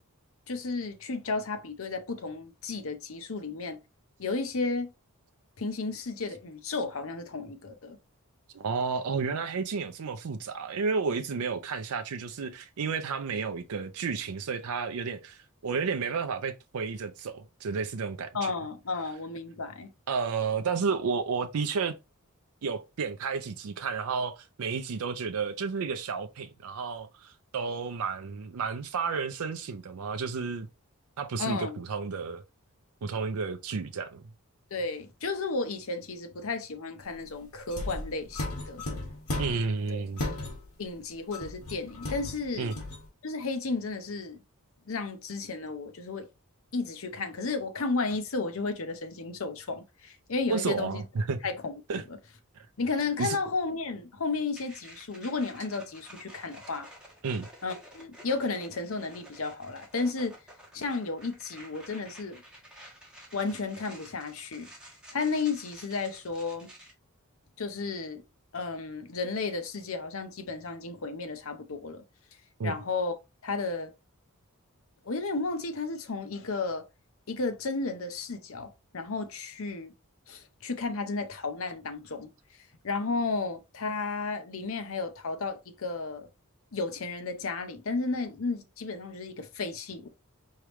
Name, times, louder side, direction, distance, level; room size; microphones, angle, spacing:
voice 1, 0.5-3.8 4.2-4.9 5.6-8.0 18.3-19.9 31.4-31.8 34.7-38.8 39.9-40.0 40.3-40.5 40.8-42.7 43.2-44.4 44.9-46.3 46.7-51.0 51.4-52.2 52.8-56.9 57.6-60.4 60.7-62.4 63.3-64.7 65.1-66.7 67.6-68.2 68.5-72.0 72.6-73.2 73.4-73.9 75.1-76.8 77.3-79.9 80.3-82.3 82.8-86.3 86.7-90.1, left 3 dB, 65° left, 0.8 m, -33 dB
voice 2, 8.5-18.5 20.1-22.0 22.6-30.7 31.2-32.4 33.0-34.2 39.4-40.2 42.6-42.7 50.5-51.4 51.9-52.0 53.2-53.4 57.2-57.5 72.6-72.7, right 5 dB, 75° right, 0.5 m, -32 dB
sound 1, 37.7-39.7 40.2-40.8 41.3-43.1, left 2 dB, 90° left, 1.6 m, -36 dB
sound 2, 54.5-66.9, equal, 5° right, 1.3 m, -51 dB
4.7 x 3.3 x 3.0 m
head